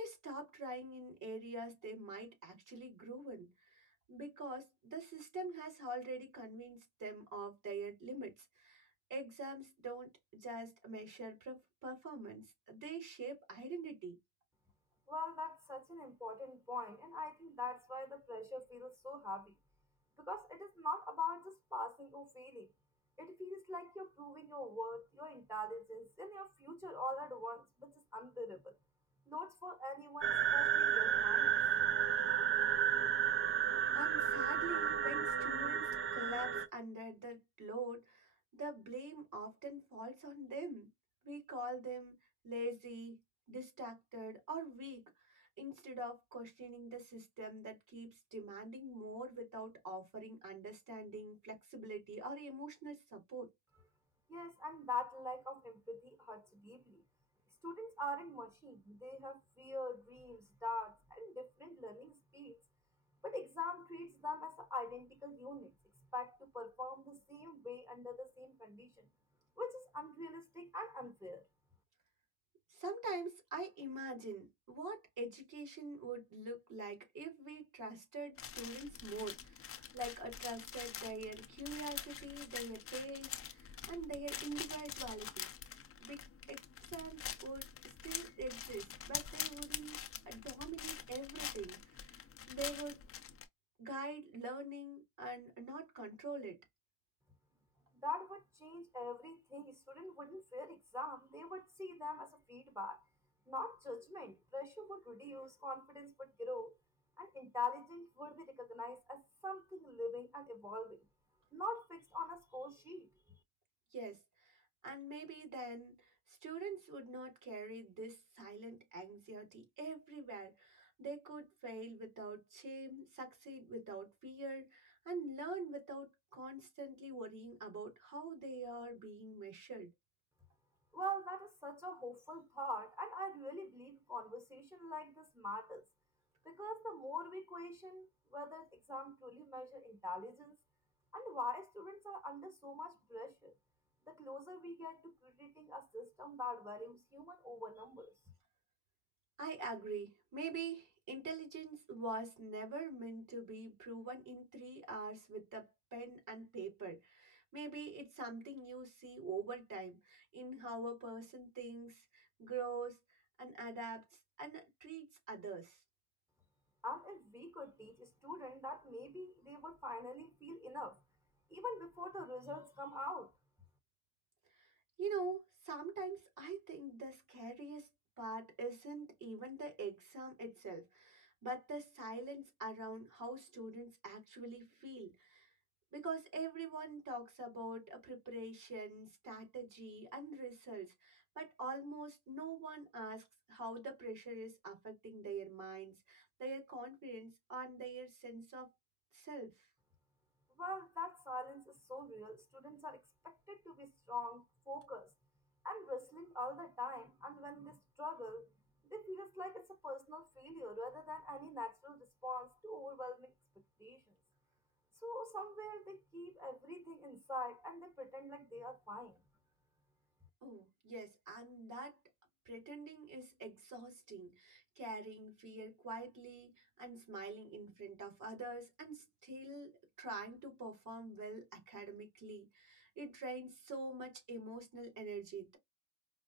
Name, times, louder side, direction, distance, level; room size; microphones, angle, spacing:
voice 1, 0.0-10.1 10.4-14.2 33.9-40.9 41.2-42.1 42.4-43.2 43.5-53.5 72.7-85.5 86.0-86.2 86.5-86.6 86.9-90.0 90.3-93.0 93.8-96.6 113.9-129.9 149.4-163.0 163.4-164.0 164.4-165.8 174.6-174.7 175.0-177.9 178.2-185.5 185.9-198.7 199.1-199.5 220.4-222.0 222.5-229.7 230.0-235.6, right 2 dB, 50° right, 2.4 m, -45 dB
voice 2, 15.1-19.5 20.2-22.7 23.2-28.8 29.3-31.5 54.3-57.0 57.6-62.6 63.2-65.7 66.1-69.1 69.6-71.5 98.0-103.0 103.5-106.7 107.2-111.0 111.5-113.1 130.9-135.8 136.4-140.5 141.1-143.5 144.1-148.1 166.8-171.0 171.5-173.3 200.6-205.1 205.6-208.5 208.8-213.3 213.8-214.0 215.0-219.2, left 1 dB, 5° right, 0.9 m, -45 dB
sound 1, 30.2-36.7, right 9 dB, 35° right, 0.5 m, -32 dB
sound 2, 78.4-93.5, left 9 dB, 35° left, 0.5 m, -46 dB
5.0 x 2.0 x 2.6 m
cardioid pair, 100°, 40 cm